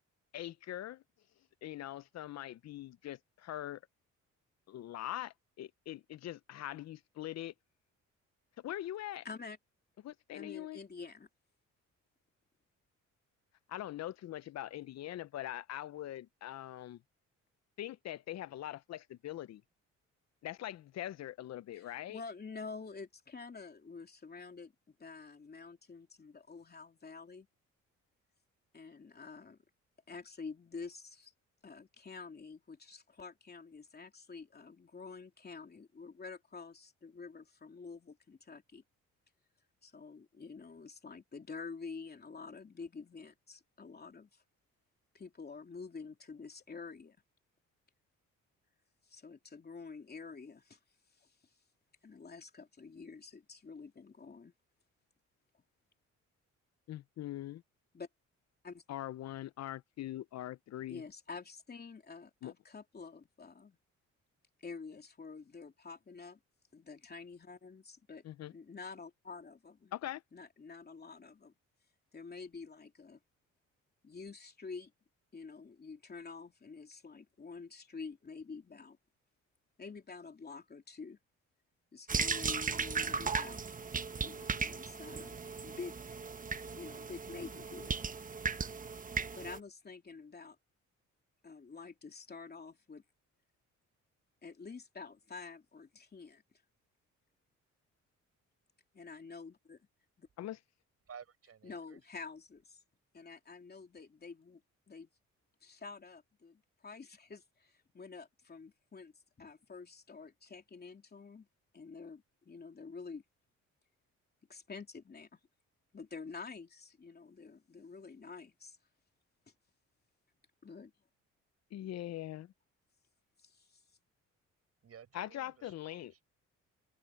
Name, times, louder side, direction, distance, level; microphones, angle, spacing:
voice 1, 0.3-1.0 1.6-3.8 4.7-7.5 8.6-9.2 10.0-10.8 13.7-17.0 17.8-19.6 20.4-22.2 56.9-57.6 58.9-61.0 62.4-62.5 68.2-68.5 69.9-70.2 100.4-100.6 121.7-122.5 125.1-126.1, left 13 dB, 60° left, 0.7 m, -42 dB
voice 2, 9.2-9.6 10.3-11.3 21.7-24.7 25.0-27.5 28.7-29.6 30.1-31.3 31.6-38.8 39.8-44.4 45.1-47.2 49.0-50.8 51.1-51.5 52.0-54.5 57.9-58.1 58.6-58.8 60.9-63.8 64.6-66.4 66.7-68.2 68.5-69.9 70.3-71.5 72.1-73.2 74.0-74.9 75.3-79.0 79.8-81.2 81.9-83.6 84.2-85.9 86.7-88.0 89.3-90.6 91.4-93.0 94.4-96.4 98.9-99.8 100.2-100.3 101.6-102.8 103.1-104.6 104.9-105.1 105.6-109.1 109.4-111.5 111.7-113.2 114.5-115.4 115.9-118.8 120.6-120.9 123.4-123.8, left 4 dB, 30° left, 3.1 m, -48 dB
sound 1, 82.1-89.6, right 5 dB, 25° right, 1.1 m, -37 dB
voice 3, 101.1-102.0 124.8-126.2, right 7 dB, 50° right, 6.6 m, -54 dB
cardioid pair, 90°, 30 cm